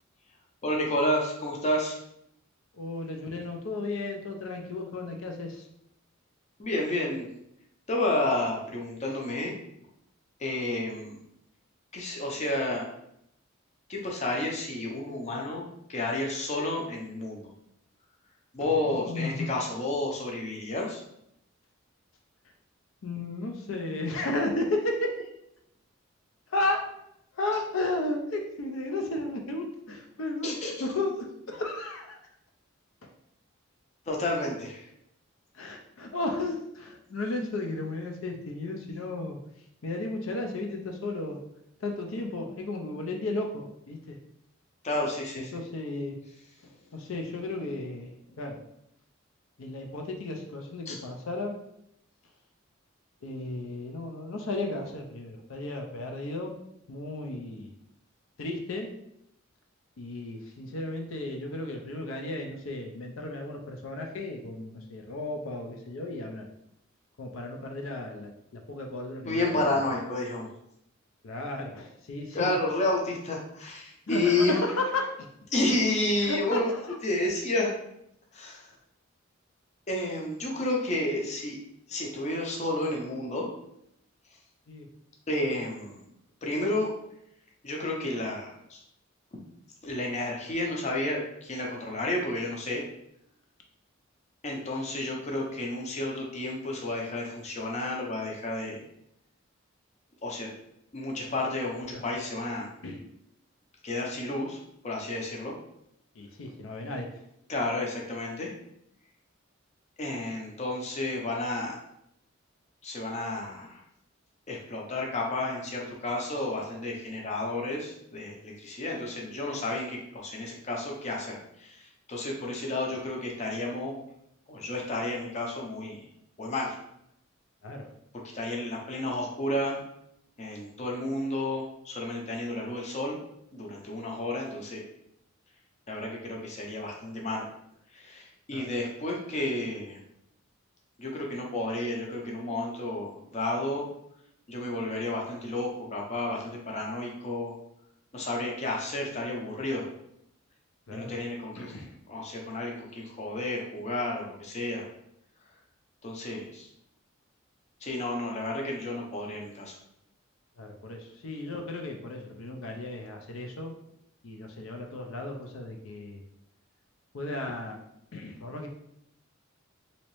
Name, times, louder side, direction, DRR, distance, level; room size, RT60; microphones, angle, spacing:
voice 1, 0.6-2.0 6.6-7.3 7.9-9.6 10.4-11.2 11.9-12.8 13.9-17.5 18.5-21.0 30.4-30.7 34.1-34.9 44.8-45.5 50.9-51.0 69.2-70.5 72.3-74.6 75.5-76.7 77.0-77.7 78.3-78.7 79.9-81.6 81.9-83.5 85.3-86.0 86.4-86.9 87.6-88.8 89.8-92.8 94.4-98.8 100.2-100.5 100.9-102.7 103.8-104.6 104.8-105.5 107.5-108.5 110.0-111.7 112.8-113.8 114.5-123.9 124.5-126.0 126.4-126.8 128.3-129.8 130.4-133.2 133.5-134.8 135.9-137.5 137.9-140.0 141.0-143.9 144.5-147.5 148.1-149.9 150.9-151.7 152.1-154.8 156.0-156.7 157.8-159.8, left 2 dB, 35° left, -1 dB, 0.6 m, -31 dB
voice 2, 2.7-5.7 18.6-19.5 23.0-25.3 26.5-26.9 27.3-32.2 33.0-33.1 35.5-39.4 39.8-41.4 41.8-44.2 45.4-46.2 46.6-48.6 49.6-51.5 53.2-56.5 56.9-57.7 58.4-58.9 60.0-66.5 67.2-69.8 71.2-72.5 74.1-75.1 76.2-77.0 84.7-84.9 101.9-102.0 102.8-103.0 106.2-107.1 122.9-123.0 127.6-127.9 138.5-138.7 150.9-151.1 151.6-151.9 160.6-163.7 164.2-166.2 167.1-167.8 168.1-168.7, left 2 dB, 80° left, 2 dB, 0.5 m, -34 dB
3.0 x 2.7 x 3.0 m, 0.76 s
head